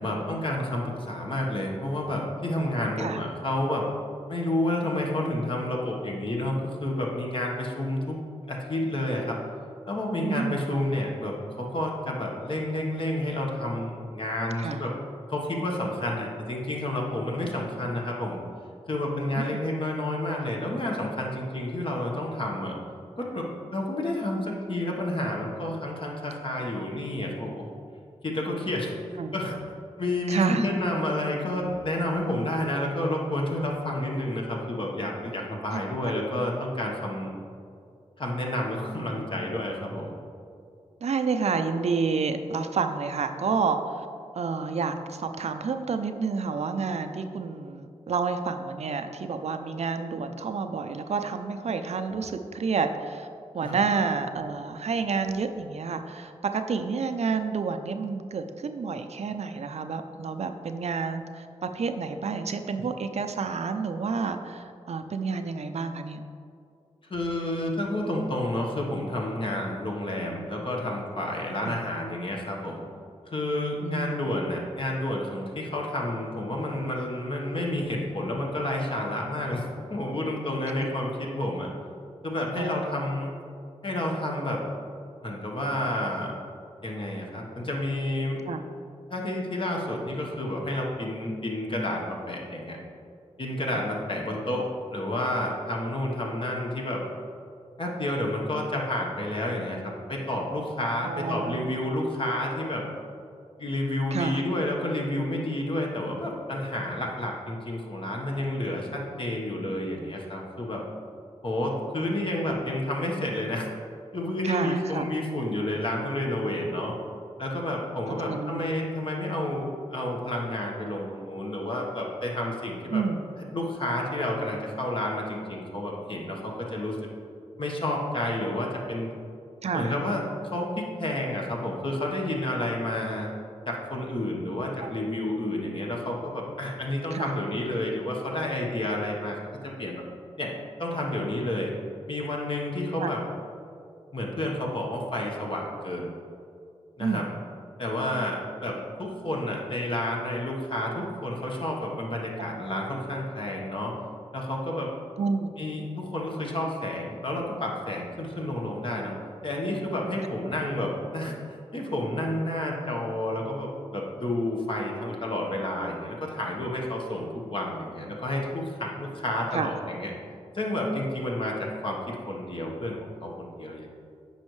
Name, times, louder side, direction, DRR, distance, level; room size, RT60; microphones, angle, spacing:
voice 1, 0.0-3.8 4.3-8.2 8.5-9.4 9.9-15.0 15.3-18.4 18.9-22.7 23.2-27.7 28.2-28.9 29.3-29.6 30.0-37.3 38.2-40.1 53.6-53.7 67.1-72.8 73.3-81.7 82.2-83.4 83.8-84.6 85.2-86.3 86.8-88.4 89.1-92.8 93.4-97.0 97.8-102.8 103.6-110.8 111.4-113.7 114.1-116.9 117.4-123.0 123.4-127.0 127.6-129.1 129.7-133.3 133.6-139.4 139.6-140.0 140.4-140.5 140.8-141.7 142.1-143.2 144.1-146.1 147.0-147.3 147.8-153.9 154.3-154.9 155.6-159.1 159.4-161.3 161.7-170.1 170.5-173.9, left 1 dB, 50° left, -1 dB, 1.2 m, -30 dB
voice 2, 10.1-10.6 14.6-14.8 19.4-19.6 29.2-29.3 30.3-30.7 35.7-35.8 41.0-44.1 44.3-53.3 53.5-66.2 71.6-71.8 73.8-74.3 80.8-80.9 82.6-83.0 88.5-88.6 93.7-93.8 101.0-101.8 104.1-104.4 114.4-115.1 118.1-118.6 122.9-123.3 129.6-129.9 134.8-134.9 137.1-137.3 143.0-143.1 147.0-147.3 155.2-155.5 169.5-169.7, right 5 dB, 70° right, 8 dB, 0.5 m, -29 dB
8.5 x 5.4 x 3.2 m, 2.4 s
cardioid pair, 55°, 12 cm